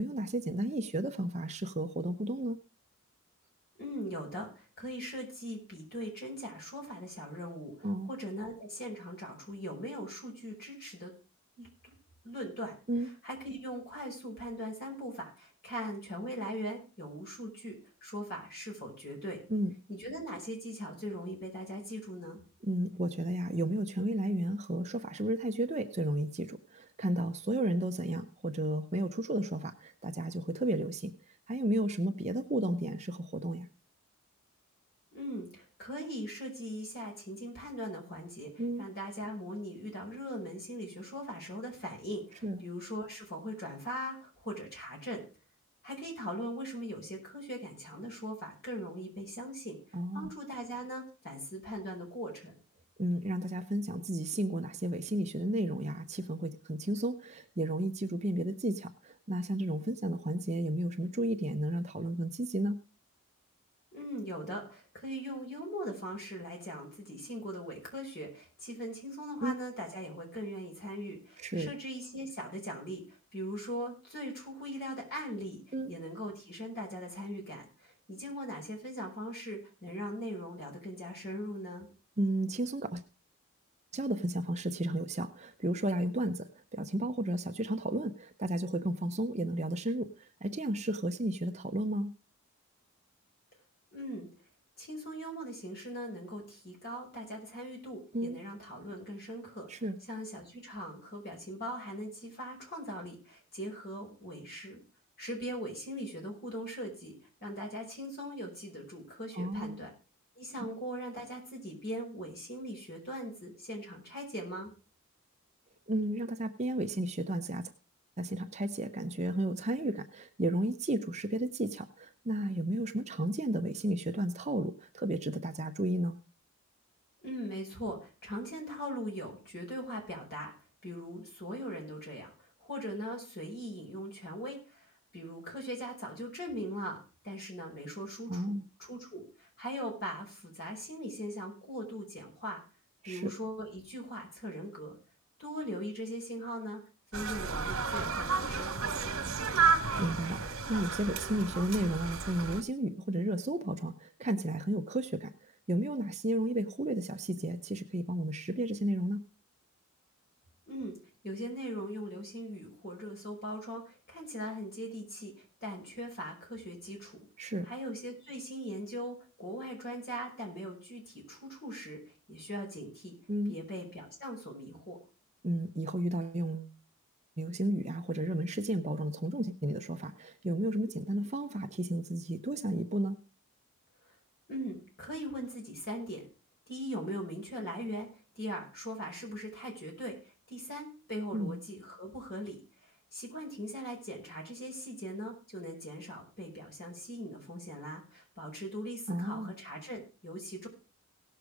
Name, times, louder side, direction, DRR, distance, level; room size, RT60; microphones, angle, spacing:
voice 1, 0.0-2.6 7.8-8.1 12.9-13.1 19.5-19.7 22.6-31.1 31.5-33.7 38.6-38.8 42.4-42.6 49.9-50.3 53.0-62.8 69.4-69.5 71.4-71.7 75.7-75.9 82.2-83.0 83.9-92.1 98.1-98.4 99.7-100.0 109.4-109.8 115.9-117.7 118.2-126.2 138.3-138.6 143.0-143.3 150.0-159.2 167.4-167.7 173.3-173.5 175.4-176.8 177.4-183.2 191.3-191.6 199.1-199.5, right 1 dB, 30° right, 7 dB, 0.7 m, -33 dB
voice 2, 3.8-11.1 11.6-11.9 12.2-12.7 13.2-17.7 18.0-19.4 19.9-22.4 35.1-38.5 38.8-45.2 45.8-49.8 50.1-52.5 63.9-75.6 75.9-81.9 93.9-94.3 94.8-99.7 100.1-104.8 105.2-107.1 107.4-109.9 110.4-114.7 127.2-130.5 130.8-132.3 132.6-137.0 137.2-138.4 138.8-142.6 143.0-145.0 145.4-146.8 147.1-148.8 160.7-161.0 161.2-165.3 165.6-167.3 167.6-172.0 172.3-173.1 173.5-175.0 184.5-186.3 186.7-190.1 190.5-192.6 193.1-200.7, equal, 45° left, 0 dB, 5.4 m, -40 dB
sound 1, 147.1-152.6, right 5 dB, 75° right, 1.5 m, -32 dB
17.5 x 6.7 x 4.8 m, 0.33 s
head